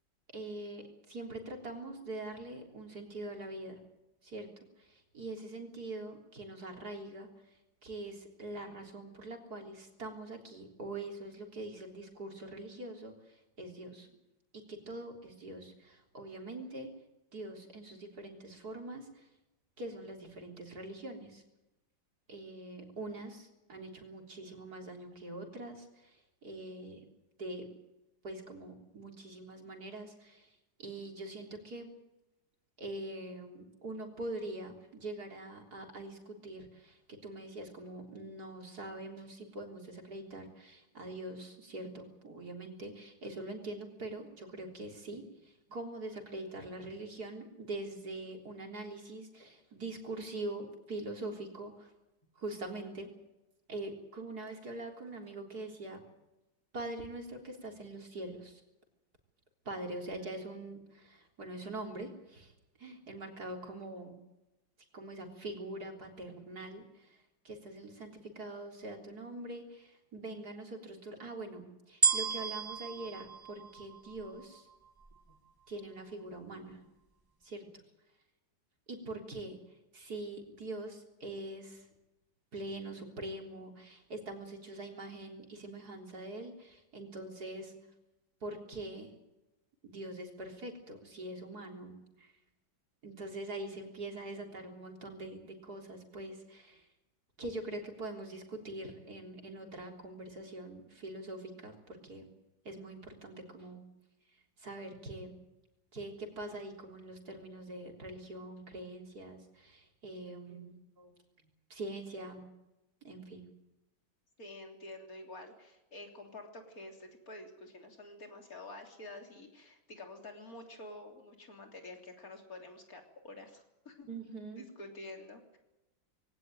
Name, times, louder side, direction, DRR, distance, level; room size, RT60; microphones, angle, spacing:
voice 1, 0.3-3.8 4.2-7.3 7.8-14.2 14.5-16.9 17.3-19.3 19.8-21.4 22.3-27.1 27.4-27.7 28.2-31.9 32.8-51.9 52.4-53.2 53.7-56.0 56.7-58.6 59.7-62.5 62.8-64.2 64.9-74.7 75.7-76.8 77.4-77.8 78.9-79.6 79.9-81.9 82.5-87.9 88.4-89.1 89.8-92.3 93.0-96.9 97.4-102.3 102.6-103.8 104.6-105.4 105.9-111.1 111.7-112.5 113.0-113.5 124.1-124.7, right 2 dB, 50° right, 2 dB, 4.1 m, -44 dB
sound 1, 72.0-74.4 75.1-75.2, right 5 dB, 15° right, 0.8 m, -32 dB
voice 2, 114.4-124.1 124.6-125.6, left 2 dB, 45° left, 3 dB, 3.8 m, -49 dB
22.0 x 18.0 x 9.2 m, 0.97 s
omnidirectional pair, 2.1 m